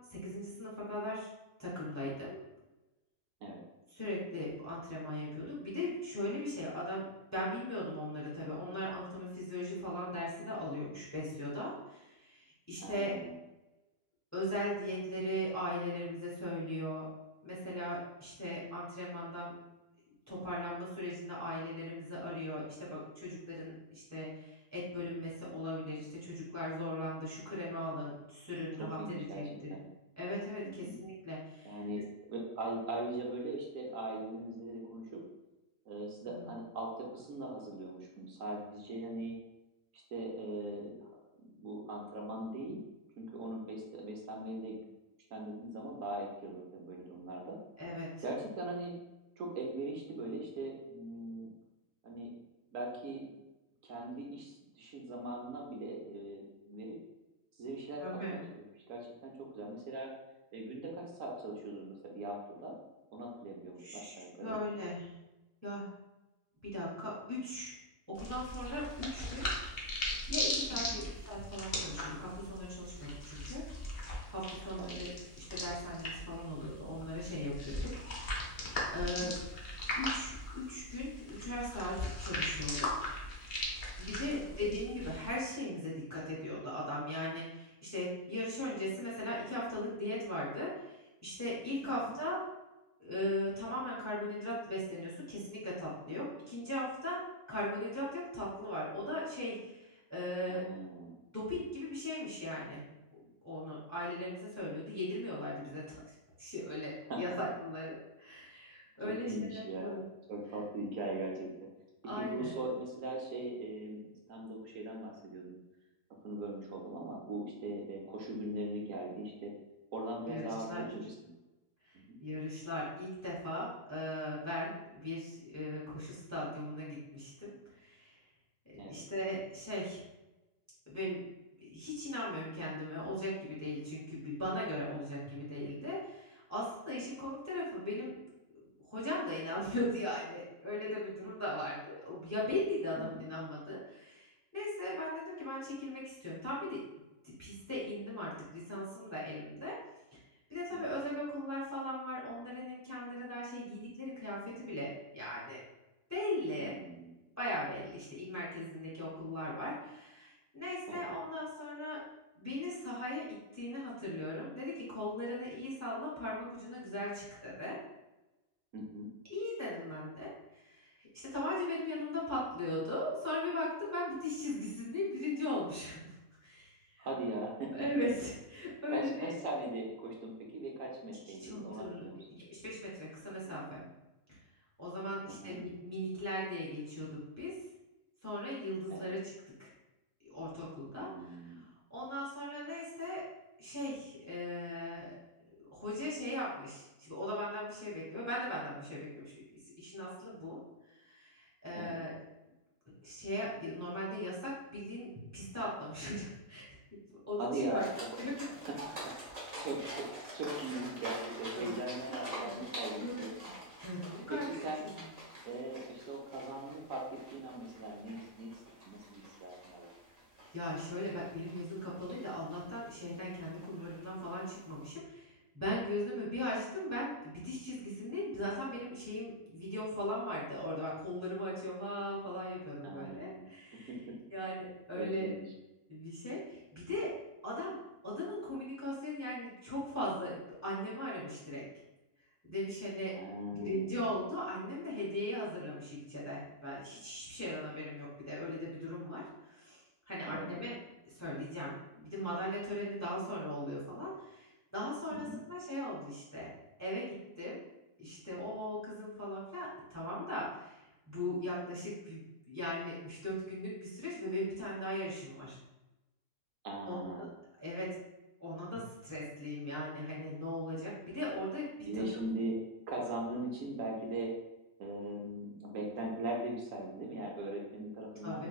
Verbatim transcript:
sekizinci sınıfa kadar takımdaydı. Evet. Sürekli antrenman yapıyorduk. Bir de şöyle bir şey, adam ben bilmiyordum onları tabii. Onlar anatomi, fizyoloji falan dersi de alıyormuş Besyo'da. İşte Ha. özel diyetleri ailelerimize söylüyor. Mesela işte antrenmandan toparlanma sürecinde ailelerimizi arıyor. İşte bak çocukların işte et bölünmesi olabilir. İşte çocuklar zorlandı. Şu kremi alın, sürün Çok rahat iyiymiş edecektir. gerçekten. Evet, evet, Hı hı. kesinlikle. Yani, Mes ö ay ayrıca, böyle, işte, ailelerinizle de konuşup, eee, Hı size, hı. hani, altyapısını da hazırlıyormuş bunun. Sadece, hani, işte, eee, ha bu antrenman değil, çünkü onu besle beslenmeyi de güçlendirdiğin zaman daha etkili oluyor tabii böyle durumlarda. Evet. Gerçekten, hani, çok elverişli, böyle, işte, ımm, hani, belki kendi iş dışı zamanına bile, eee, verip size bir şeyler Tabii. katmaya çalışmış. Gerçekten çok güzel. Mesela, eee, günde kaç saat çalışıyordunuz mesela bir haftada? Onu hatırlayabiliyor musun aşağı yukarı? Şöyle, ya bir dakika, üç okuldan sonra üç gün ya iki saat ya üç saat falan çalışıyorduk. Hafta sonları çalışmıyorduk çünkü. Hafta sonları, Anladım. işte, dershanemiz falan oluyordu. Onlara şey yapıyorduk. Eee, üç üç gün üçer saat çalışıyorduk. Bir de dediğim gibi her şeyimize dikkat ediyordu adam. Yani, işte, yarış öncesi mesela iki haftalık diyet vardı. İşte, ilk Hı hı. hafta, ııı, tamamen karbonhidratla besleniyorsun, kesinlikle tatlı yok. ikinci hafta karbonhidrat yok, tatlı var. O da şey, eee, Ha. doping gibi bir şeymiş yani. O onu ailelerimize söylüyordu. Yedirmiyorlardı bize ta şey öyle yasaklıları. Çok Öyle iyiymiş şeyler ya. falan. Çok tatlı hikâye gerçekten. Peki bu Aynen. so mesela şey, emm, tam da bu şeyden bahsediyordun. Lafını bölmüş oldum ama bu, işte, eee, koşu günlerini geldi, işte, oradan biraz daha Yarışlar. açabilirsin. Hı hı. Yarışlar. İlk defa, eee, ben bir, eee, koşu stadyumuna gitmiştim. Eee, Evet. işte, şey, benim hiç inanmıyorum kendime, olacak gibi değil çünkü bi bana göre olacak gibi değildi. Aslında işin komik tarafı benim hocam da inanmıyordu yani. Öyle de bir durum da vardı. O ya belliydi Hı adamın hı. inanmadığı. Neyse ben dedim ki ben çekilmek istiyorum. Tam bir de t piste indim artık, lisansım da elimde. Bir de tabii Evet. özel okullar falan var. Onların imkânları daha şey, giydikleri kıyafeti bile yani belli, Hımm. bayağı belli. İşte il merkezindeki okullar var. Neyse Evet. ondan sonra beni sahaya ittiğini hatırlıyorum. Dedi ki kollarını iyi salla, parmak ucuna güzel çık dedi. Hı hı. İyi dedim ben de. İşte tabanca benim yanımda patlıyordu. Sonra bir baktım ben bitiş çizgisindeyim, birinci olmuşum. Hadi ya. Evet, öyle Kaç kaç bir saniyede koştun peki ve kaç hiç metreydi? Onu hatırlıyor hatırlı musun? yetmiş beş metre kısa mesafe. O zaman, Hı işte, hı. mi minikler diye geçiyorduk biz. Sonra yıldızlara Evet. çıktık, iii, ortaokulda. Hımm. Ondan sonra neyse, şey, eee, hoca şey yapmış, şimdi o da benden bir şey bekliyor, ben de benden bir şey bekliyormuş. İ is işin aslı bu. Evet. Eee, şeye y normalde yasak, bildiğin piste atlamış hoca. Onun Hadi için ya. ben Evet. Çok çok çok iyiymiş gerçekten. Çok Heyecanına maruz kalmışsınız. Çocukluk Peki sen, arkadaşım. eee, işte, o kazandığını fark ettiğin an mesela ne his ne hissettin? Nasıl bir hissiyatın vardı? Ya, şöyle, ben benim gözüm kapalıydı. Allah'tan şeyden, kendi kulvarımdan falan çıkmamışım. Ben gözümü bir açtım, ben bitiş çizgisindeyim. Zaten benim şeyim, videom falan vardı orada. Ben kollarımı açıyorum, ha falan yapıyordum böyle. Ha. Yani Çok öyle iyiymiş. bir şey. Bir de adam adamın komünikasyonu, yani, çok fazla. Annemi aramış direkt. Demiş, hani, birinci Ha. oldu. Annem de hediyeyi hazırlamış ilçede. Ben hiç hiçbir şeyden haberim yok bir de. Öyle de bir durum var. Hani, Evet. anneme söyleyeceğim. Bir de madalya töreni daha sonra oluyor falan. Daha Hı hı. sonrasında şey oldu, işte, eve gittim. İşte, "O, kızım." falan filan. E, tamam da bu yaklaşık bir, yani, üç dört günlük bir süreç ve benim bir tane daha yarışım var. Ona da A! evet, ona da stresliyim, yani, hani, ne olacak? Bir de orada bir Bir de takım. şimdi kazandığın için belki de, emm, beklentiler de yükseldi, değil mi? Yani öğretmenin tarafından Tabii.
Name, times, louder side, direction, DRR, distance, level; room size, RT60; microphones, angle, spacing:
voice 1, 0.1-1.3 1.6-2.4 3.9-13.1 14.3-17.1 17.4-19.5 20.3-29.7 30.2-31.8 36.2-36.5 47.8-48.1 58.0-58.4 63.8-65.1 65.6-65.9 66.6-67.8 68.1-69.5 70.3-73.6 74.3-78.0 78.3-79.3 79.9-82.9 84.0-92.4 93.0-97.2 97.5-100.6 101.3-106.0 106.4-110.0 112.1-112.6 120.3-120.9 121.8-128.2 128.7-130.0 130.9-131.2 131.6-138.2 138.8-146.8 147.2-149.8 150.1-150.2 150.5-155.6 156.1-156.8 157.4-162.0 162.4-167.8 169.3-176.1 176.4-177.1 177.7-179.3 181.3-182.1 182.4-183.8 184.8-187.6 188.2-189.3 189.6-189.7 190.2-191.5 191.9-193.2 193.6-195.2 195.6-200.6 200.9-202.2 203.0-206.7 206.9-207.0 207.3-207.9 208.2-208.4 209.8-209.9 211.5-211.7 212.3-212.6 213.0-213.3 213.8-214.5 214.8-215.1 220.5-233.9 234.3-235.3 235.9-237.1 237.4-237.8 238.0-241.6 242.4-243.2 243.5-250.7 251.0-256.5 256.8-257.6 258.0-260.8 261.1-262.2 262.5-265.6 266.8-267.3 267.6-268.0 268.4-272.3 278.2-278.5, left 1 dB, 15° left, -7 dB, 0.7 m, -39 dB
voice 2, 12.8-13.3 28.8-29.4 29.7-29.9 30.6-30.9 31.6-32.0 32.3-35.2 35.9-39.3 40.1-41.1 41.4-42.8 43.2-44.8 45.3-47.6 48.2-48.9 49.4-51.5 52.0-52.3 52.7-53.3 53.8-57.0 57.6-60.1 60.5-62.8 63.1-64.6 70.7-71.0 74.8-75.0 79.1-79.3 84.3-84.5 91.8-92.1 100.5-101.2 107.1-107.2 109.0-110.0 110.3-111.7 112.2-115.6 116.2-119.5 119.9-121.3 121.9-122.2 128.8-129.0 143.0-143.2 150.7-150.9 156.6-157.1 160.9-161.1 168.7-169.1 177.0-177.7 178.9-182.3 183.4-183.9 185.3-185.6 188.9-189.1 191.0-191.6 201.7-202.0 207.4-207.8 209.0-209.1 209.6-210.1 210.3-213.4 214.3-214.8 215.5-218.5 218.9-219.9 232.8-233.5 233.7-234.1 235.0-235.5 243.1-244.1 250.3-250.5 255.1-255.4 266.6-267.3 271.9-272.6 272.9-274.3 274.8-278.5, right 2 dB, 75° right, 0 dB, 1.0 m, -40 dB
sound 1, 68.2-85.3, left 1 dB, 55° left, 0.8 m, -39 dB
sound 2, 207.8-224.9, right 1 dB, 35° right, 0.9 m, -48 dB
3.4 x 2.9 x 2.3 m, 0.99 s
omnidirectional pair, 1.4 m